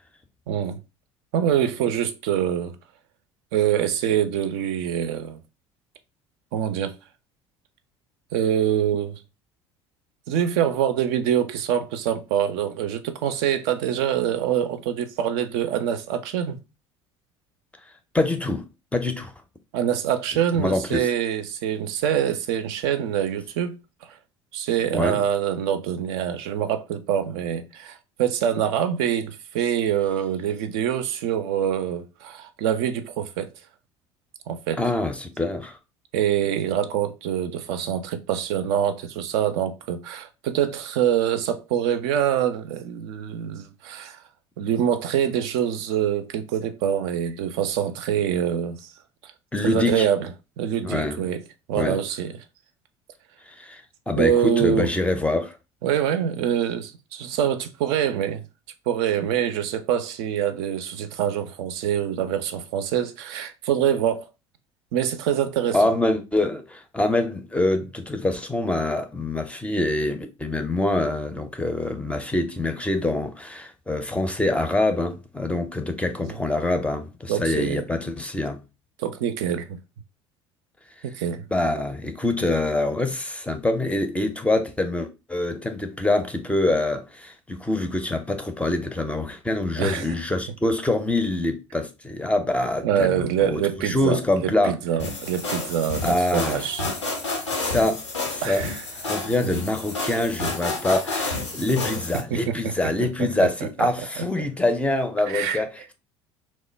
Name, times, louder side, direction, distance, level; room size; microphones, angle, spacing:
voice 1, 0.5-0.8 1.3-2.8 3.5-5.4 6.5-6.9 8.3-9.2 10.3-16.6 19.7-23.8 24.5-33.5 34.5-34.8 36.1-44.2 44.6-48.9 49.6-50.3 50.6-51.4 51.7-52.3 54.2-54.9 55.8-58.4 58.9-64.3 64.9-65.8 76.2-76.3 77.3-77.8 79.0-79.8 81.0-81.5 89.8-90.1 92.8-96.8 98.4-98.8 102.3-102.7 103.0-103.1 103.4-103.9 105.3-105.6, right 9 dB, 60° right, 0.4 m, -25 dB
voice 2, 18.1-18.6 18.9-19.3 20.5-21.1 24.9-25.2 34.8-35.8 49.5-50.1 50.8-51.2 51.7-52.0 53.5-55.6 65.7-78.6 81.5-94.8 96.0-96.7 97.6-98.7 99.0-105.9, left 2 dB, 10° left, 0.5 m, -25 dB
sound 1, 95.0-102.2, left 3 dB, 80° left, 0.7 m, -30 dB
3.0 x 2.1 x 3.2 m
figure-of-eight pair, 65°, 15 cm